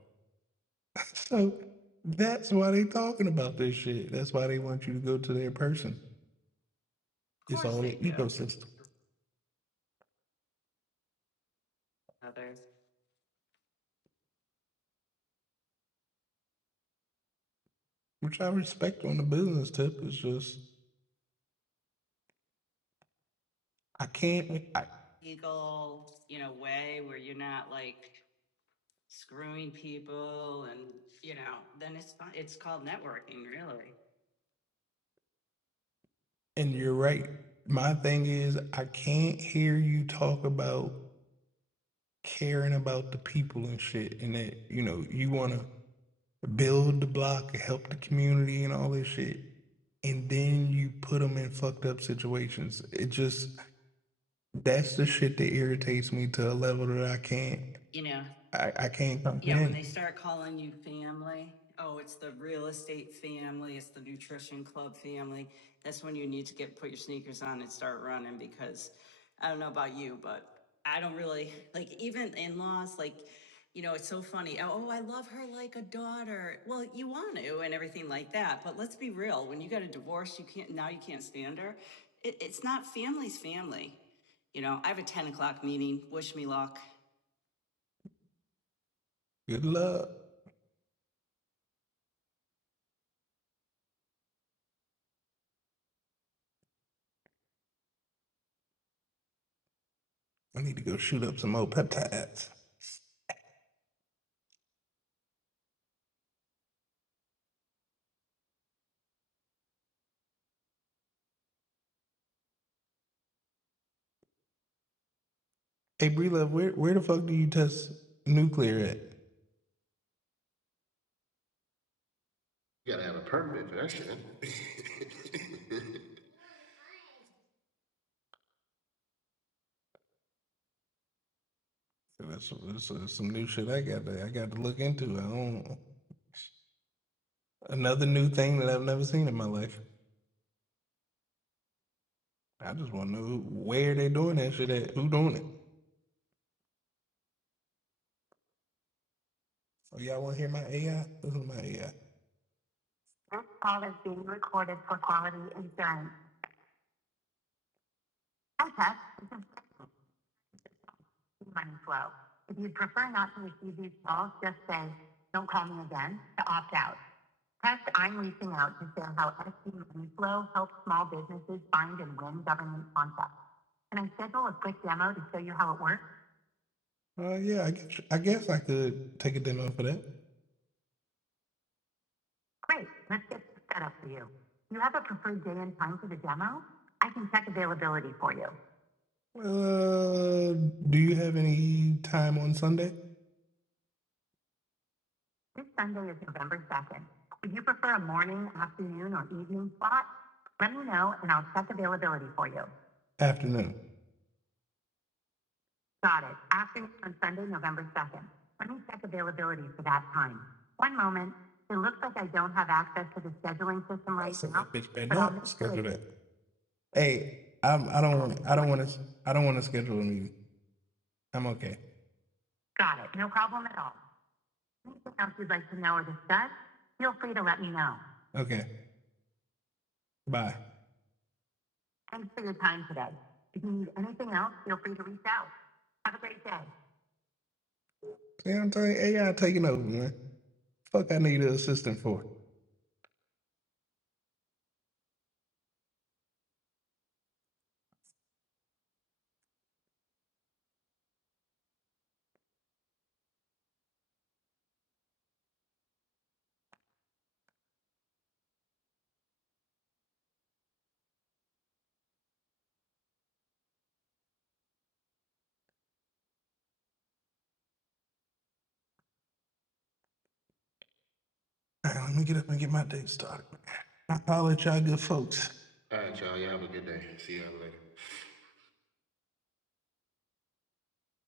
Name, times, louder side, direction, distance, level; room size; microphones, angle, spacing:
voice 1, 0.9-1.5 2.0-6.0 7.5-8.6 18.2-20.6 24.0-24.8 36.6-37.2 37.7-40.9 42.2-45.6 46.4-49.4 50.0-53.7 54.5-57.6 58.5-59.7 89.5-90.1 100.5-102.5 102.8-103.0 116.0-117.9 118.3-119.0 132.2-135.7 136.3-136.5 137.7-139.8 142.6-145.4 149.9-151.9 153.3-156.1 158.6-159.0 159.3-159.4 161.5-162.1 162.5-164.9 165.3-167.0 167.6-169.3 169.7-173.3 173.9-176.0 177.2-180.0 182.7-183.4 183.7-184.3 184.7-186.6 187.0-188.6 189.3-192.9 195.6-197.1 197.4-200.0 200.6-202.7 203.2-203.7 206.0-208.3 208.6-210.4 210.8-211.3 211.7-216.0 216.9-217.2 217.6-219.0 219.2-220.3 221.3-221.8 222.8-223.9 224.8-226.5 227.0-228.0 228.3-228.7 230.3-230.6 232.1-233.2 233.5-235.5 236.0-236.6 238.0-238.2 238.4-240.1 240.9-242.2 271.8-273.4 273.7-273.8 274.1-275.5, right 1 dB, 10° right, 1.2 m, -31 dB
voice 2, 7.5-8.3 12.2-12.6 25.2-27.9 29.1-33.9 57.9-58.3 59.4-70.5 70.8-83.9 84.5-87.0, left 4 dB, 55° left, 1.4 m, -39 dB
voice 3, 122.9-126.0 126.3-127.3 275.9-278.7, right 3 dB, 60° right, 4.5 m, -39 dB
29.0 x 17.0 x 9.3 m
head